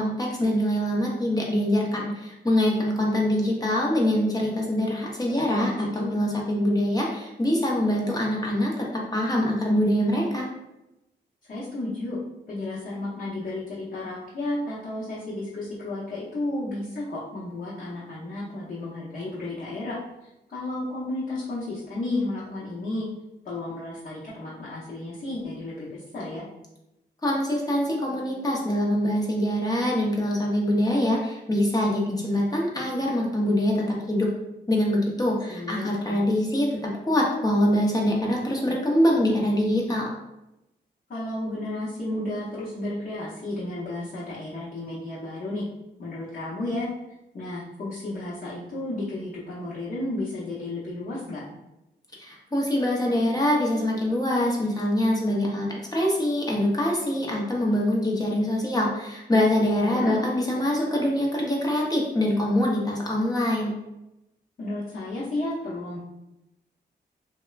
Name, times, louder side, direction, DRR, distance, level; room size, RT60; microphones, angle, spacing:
voice 1, 0.0-10.5 27.2-34.3 34.7-40.1 52.2-63.7, left 1 dB, 20° left, -3 dB, 0.7 m, -24 dB
voice 2, 5.3-6.1 11.4-12.2 12.5-23.1 23.4-26.4 35.5-36.4 41.1-45.7 46.0-46.9 47.3-51.4 59.7-60.2 64.6-66.0, left 2 dB, 50° left, -9 dB, 0.9 m, -33 dB
2.8 x 2.1 x 2.4 m, 0.92 s
cardioid pair, 55°, 19 cm